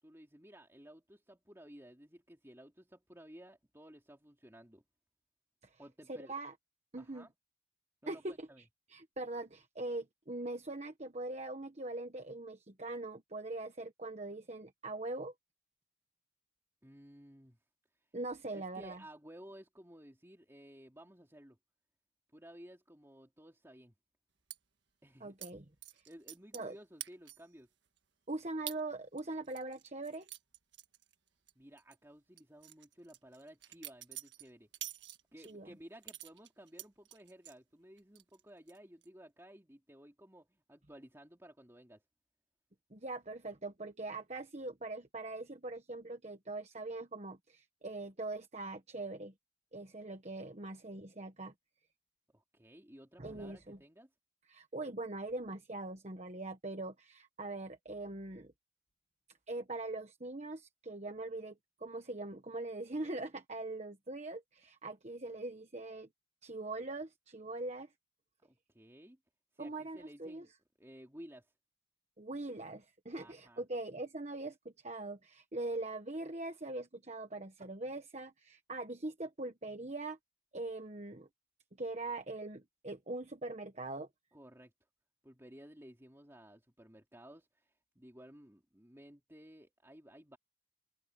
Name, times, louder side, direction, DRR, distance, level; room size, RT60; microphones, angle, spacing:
voice 1, 0.0-4.8 5.8-6.3 7.0-7.3 8.0-8.6 16.8-17.6 18.5-21.6 22.3-23.9 25.0-25.4 26.1-27.7 31.5-34.7 35.3-42.0 52.3-54.1 68.4-69.2 69.5-70.5 70.8-71.5 73.2-73.6 84.3-84.7 85.2-90.4, equal, 15° right, 3.0 m, -55 dB
voice 2, 6.1-6.5 6.9-7.3 8.1-8.5 8.9-15.3 18.1-19.0 25.2-25.6 26.5-26.7 28.3-30.3 35.4-35.7 42.9-49.3 49.7-51.5 53.2-53.8 54.5-58.5 59.5-66.1 66.4-67.9 69.6-70.4 72.2-80.2 80.5-81.3 81.8-84.1, right 2 dB, 35° right, 1.3 m, -42 dB
sound 1, 24.5-24.6 25.4-25.5 25.8-26.7 27.0-27.5 28.0-28.1 28.7-28.8 29.2-31.5 31.8-32.0 32.4-35.5 36.0-37.6 38.0-38.4 38.7-39.1, right 13 dB, 65° right, 1.7 m, -47 dB
open air
head